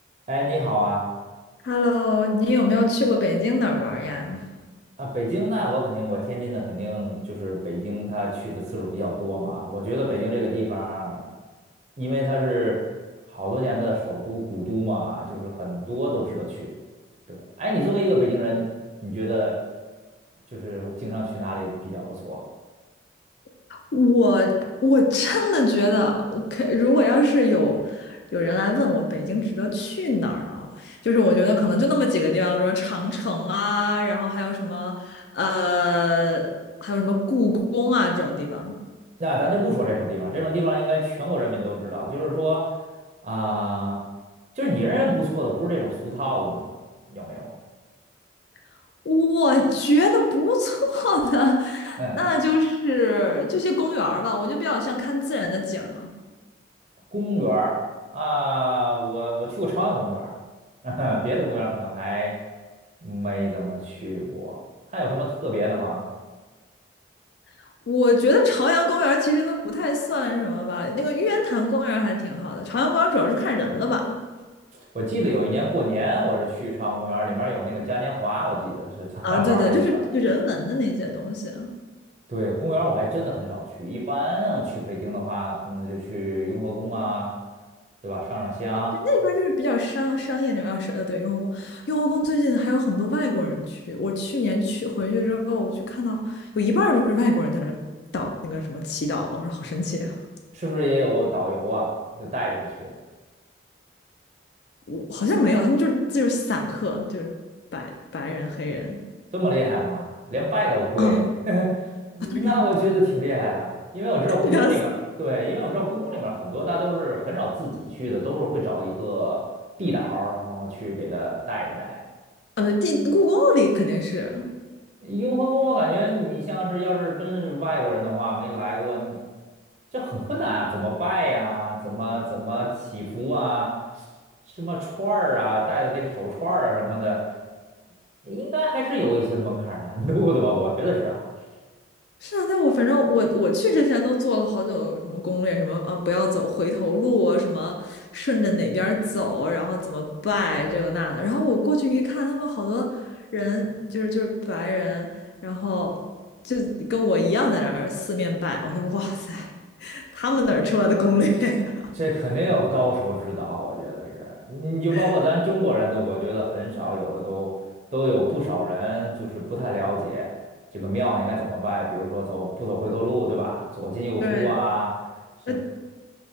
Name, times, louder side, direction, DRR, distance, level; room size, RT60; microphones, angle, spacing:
voice 1, 0.3-1.0 5.0-11.3 12.0-12.8 13.3-16.7 17.3-18.7 19.0-19.6 20.5-22.4 39.2-42.7 43.2-44.0 44.6-46.7 47.1-47.5 52.0-52.2 57.1-57.7 58.1-60.3 60.8-62.3 63.0-64.6 64.9-66.0 74.9-80.0 82.3-87.3 88.0-89.0 100.5-101.9 102.2-102.9 109.3-111.7 112.1-113.7 113.9-114.9 115.2-119.4 119.8-122.0 125.0-129.2 129.9-133.7 134.5-137.2 138.2-141.2 162.0-167.5 167.9-170.3 170.7-174.9 175.5-175.6, equal, 35° right, -2 dB, 0.5 m, -26 dB
voice 2, 1.6-4.4 23.7-24.5 24.8-36.5 36.8-38.8 49.1-56.1 67.9-74.2 79.2-81.7 88.9-97.8 98.1-100.1 104.9-107.3 107.7-107.9 108.1-109.0 111.0-111.2 112.3-112.6 114.4-114.7 122.6-124.5 142.2-153.0 153.3-155.1 155.4-155.9 156.4-159.5 159.8-161.8 164.9-165.1 174.2-174.5 175.5-175.6, left 2 dB, 65° left, 2 dB, 0.4 m, -23 dB
3.4 x 2.9 x 2.7 m, 1.3 s
head